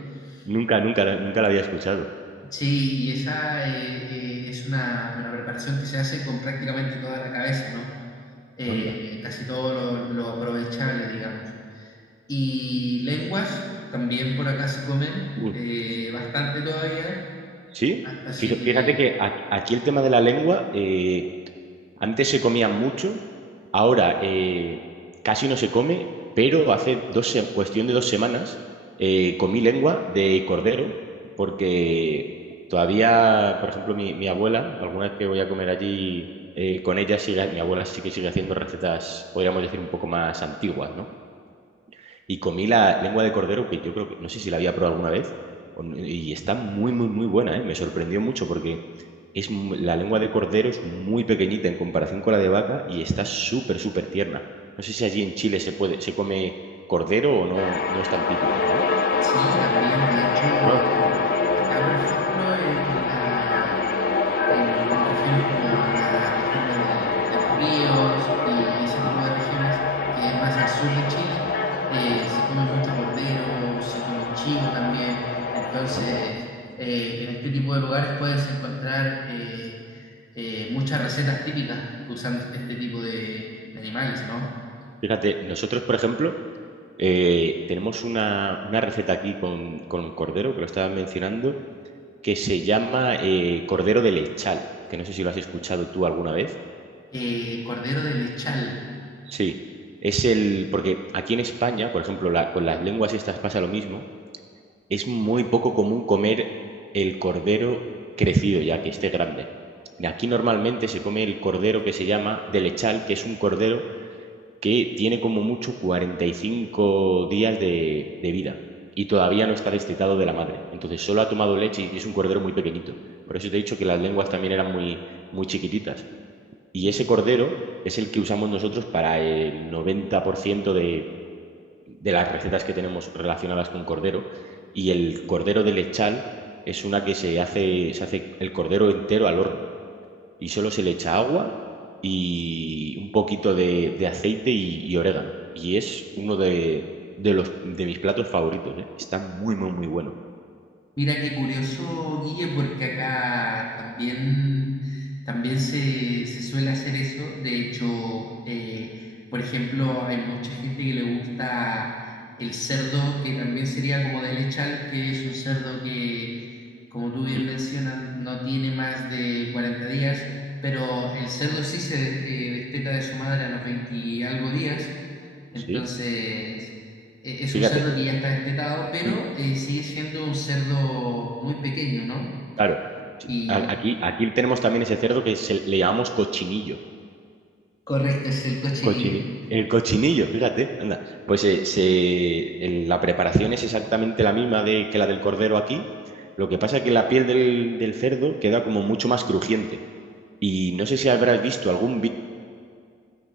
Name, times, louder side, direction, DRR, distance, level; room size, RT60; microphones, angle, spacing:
voice 1, 0.5-2.1 8.7-8.9 15.4-15.5 17.7-18.0 18.4-21.2 22.0-23.2 23.7-24.8 25.2-26.0 26.4-28.6 29.0-30.9 31.4-32.2 32.7-36.2 36.6-41.1 42.0-45.3 45.8-48.8 49.3-54.4 54.8-56.5 56.9-58.8 60.6-60.8 69.0-69.2 72.1-72.2 75.9-76.2 85.0-86.3 87.0-91.6 92.2-96.5 99.3-99.5 100.0-104.0 104.9-106.4 106.9-107.8 108.2-109.5 110.0-113.8 114.6-118.5 119.0-122.9 123.3-125.0 125.3-126.0 126.7-127.5 127.8-131.1 132.0-134.2 134.7-136.2 136.7-139.6 140.4-141.5 142.0-146.8 147.2-148.8 149.1-150.1 167.3-167.4 175.6-175.8 177.5-177.7 179.0-179.2 182.6-182.8 183.2-186.8 188.8-189.2 189.5-195.8 196.2-199.7 200.4-202.1, right 3 dB, 35° right, 8 dB, 0.3 m, -23 dB
voice 2, 2.4-7.9 8.6-11.4 11.7-11.9 12.3-13.6 13.9-15.3 15.5-17.2 18.0-18.9 59.2-61.1 61.5-63.8 64.5-76.4 76.8-83.5 83.7-84.6 97.1-98.8 126.8-126.9 151.0-166.3 166.9-170.3 170.6-174.9 175.5-176.7 177.2-182.3 183.3-183.7 187.9-189.2, equal, 20° left, 0 dB, 1.3 m, -27 dB
sound 1, 57.5-76.3, left 4 dB, 50° left, 0.5 m, -24 dB
13.5 x 8.5 x 5.2 m, 2.2 s
head